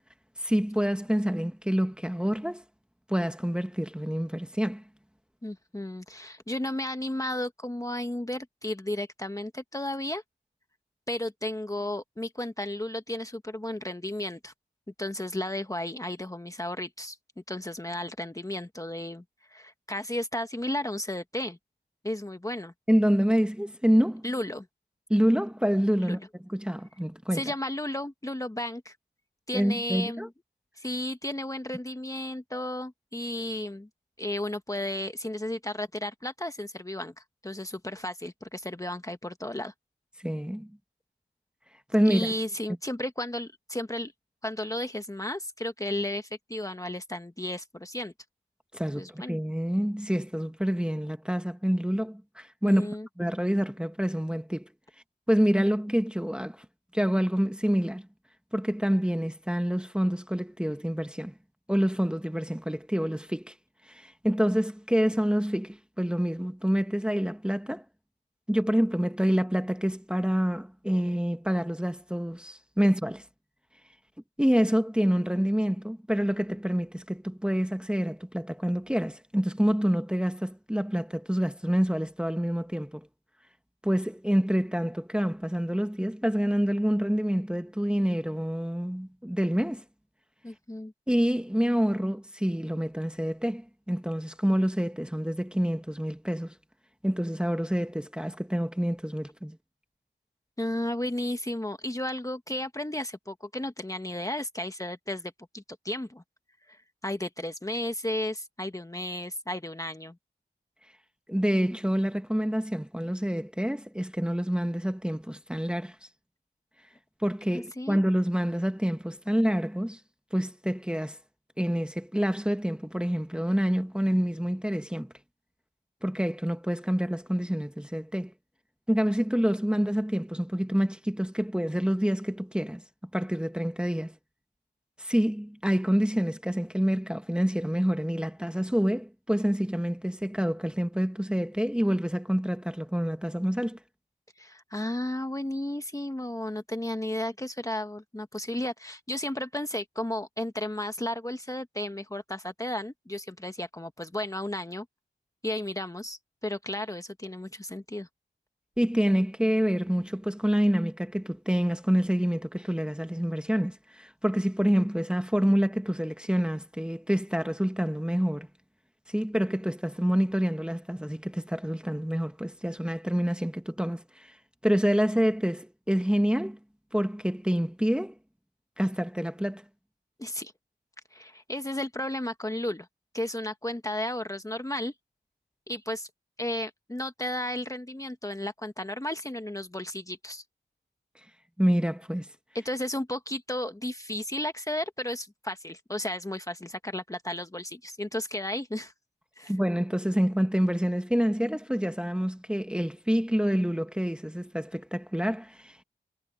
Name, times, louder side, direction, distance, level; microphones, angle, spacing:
voice 1, 0.4-2.6 3.1-4.8 22.9-24.2 25.1-26.2 26.5-27.4 29.5-30.3 40.2-40.7 41.9-42.3 48.7-52.9 53.2-54.7 55.3-56.6 56.9-58.1 58.5-61.3 61.7-63.5 63.9-67.8 68.5-73.2 74.4-83.1 83.8-89.8 91.1-96.5 97.0-99.6 111.3-115.9 117.2-120.0 120.3-121.2 121.6-125.1 126.0-128.3 128.9-132.8 133.1-134.1 135.0-143.8 158.8-168.5 169.1-174.3 174.6-176.6 176.9-178.1 178.8-179.6 191.6-192.3 199.5-205.8, equal, 5° right, 1.3 m, -27 dB
voice 2, 5.4-10.2 11.1-14.5 15.0-17.2 17.5-19.2 19.5-21.6 22.0-22.7 24.2-24.7 26.0-26.3 27.3-28.9 29.5-30.3 30.8-33.9 34.2-37.1 37.4-39.7 42.1-44.1 44.4-48.1 48.9-49.4 52.6-53.1 90.4-90.9 100.6-106.2 106.7-110.2 117.5-118.0 144.4-154.8 155.4-158.1 180.2-180.5 181.1-182.9 183.1-184.9 185.7-186.1 186.4-190.4 192.5-198.9 199.4-199.5, left 1 dB, 15° left, 1.3 m, -33 dB
wide cardioid pair, 95°, 19 cm